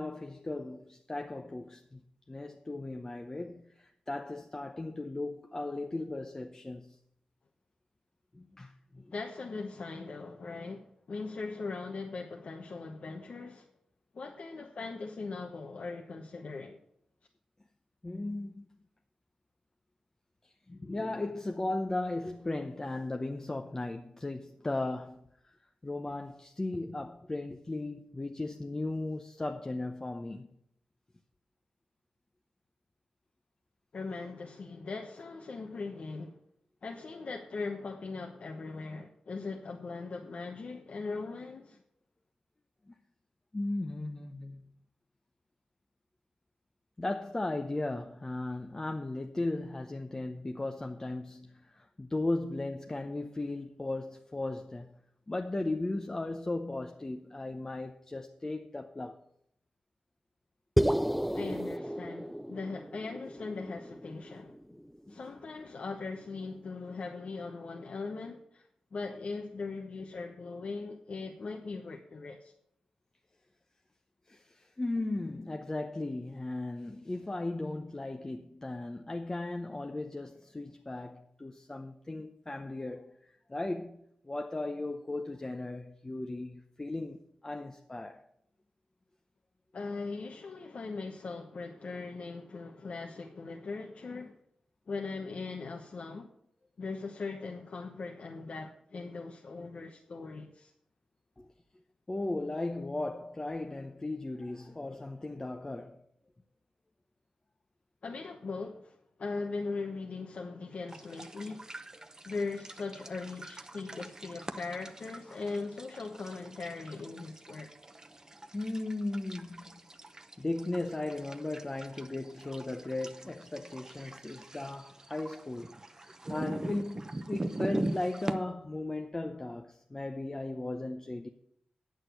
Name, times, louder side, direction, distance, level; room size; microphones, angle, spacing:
voice 1, 0.0-6.9 8.3-9.1 18.0-18.7 20.4-25.3 25.8-30.5 42.9-43.0 43.5-44.7 47.0-54.9 55.3-59.2 65.1-65.2 74.3-88.2 101.4-101.5 102.1-106.0 115.3-115.4 118.5-119.8 120.4-131.3, left 2 dB, 25° left, 0.7 m, -37 dB
voice 2, 9.0-13.7 14.1-16.8 33.9-36.4 36.8-41.8 61.3-64.6 65.1-72.5 89.7-94.4 94.9-96.3 96.8-100.7 108.0-111.6 112.3-117.7, left 4 dB, 65° left, 1.0 m, -40 dB
sound 1, 60.8-65.1, equal, ahead, 0.3 m, -32 dB
sound 2, 110.9-128.3, right 2 dB, 25° right, 0.8 m, -42 dB
9.4 x 6.5 x 7.9 m
wide cardioid pair, 80°, 2 cm